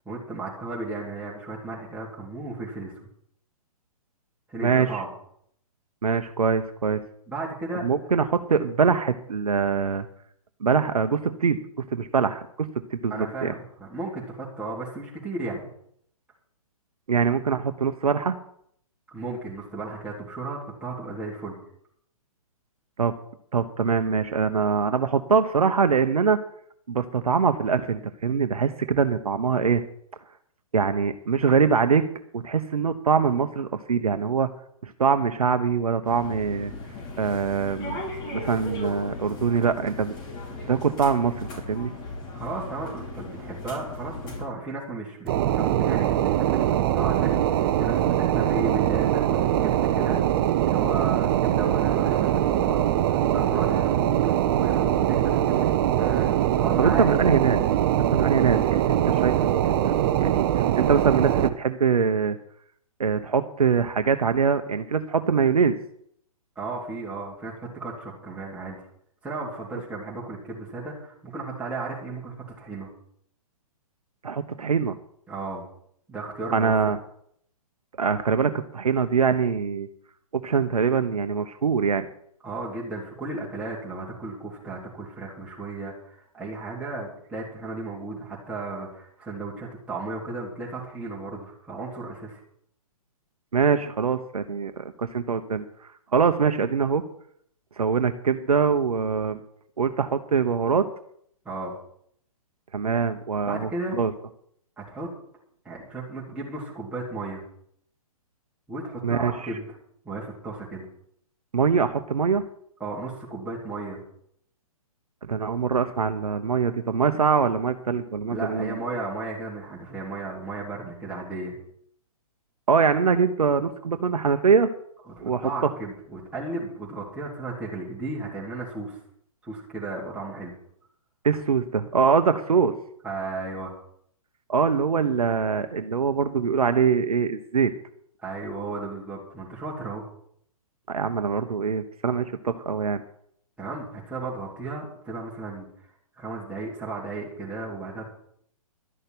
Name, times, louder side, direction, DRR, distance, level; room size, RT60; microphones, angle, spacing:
voice 1, 0.1-3.1 4.5-5.1 7.3-7.9 13.1-15.7 19.1-21.6 42.3-50.2 50.6-54.2 54.6-55.7 55.9-57.2 66.6-68.8 69.2-72.9 75.3-75.6 76.1-76.9 82.4-92.4 101.5-101.8 103.4-104.0 104.8-105.1 105.6-107.4 108.7-109.7 110.0-110.9 112.8-114.0 118.3-121.6 125.2-129.0 129.4-130.5 133.0-133.7 138.2-140.0 143.6-145.7 146.2-148.2, right 3 dB, 5° right, -6 dB, 3.7 m, -34 dB
voice 2, 4.6-5.0 6.0-7.0 7.8-10.1 10.6-11.6 11.9-13.5 17.1-18.4 23.0-23.1 23.5-26.4 26.9-29.8 30.7-32.0 32.3-34.5 34.8-36.7 37.2-38.0 38.3-40.1 40.6-41.9 56.8-57.6 58.0-59.4 59.6-62.4 63.0-65.8 74.2-75.0 76.5-77.0 78.0-79.9 80.3-82.1 93.5-95.6 96.1-97.0 97.8-99.4 99.8-100.9 102.7-104.1 109.0-109.3 111.5-112.4 115.2-118.8 122.7-124.7 125.2-125.7 131.2-132.7 134.5-137.7 140.9-143.0, right 6 dB, 80° right, 8 dB, 1.1 m, -23 dB
sound 1, 36.0-44.4, left 2 dB, 35° left, 5.3 m, -37 dB
sound 2, 45.3-61.5, right 11 dB, 40° right, 1.0 m, -22 dB
12.5 x 6.6 x 9.5 m, 0.67 s
hypercardioid pair, 130°, 19 cm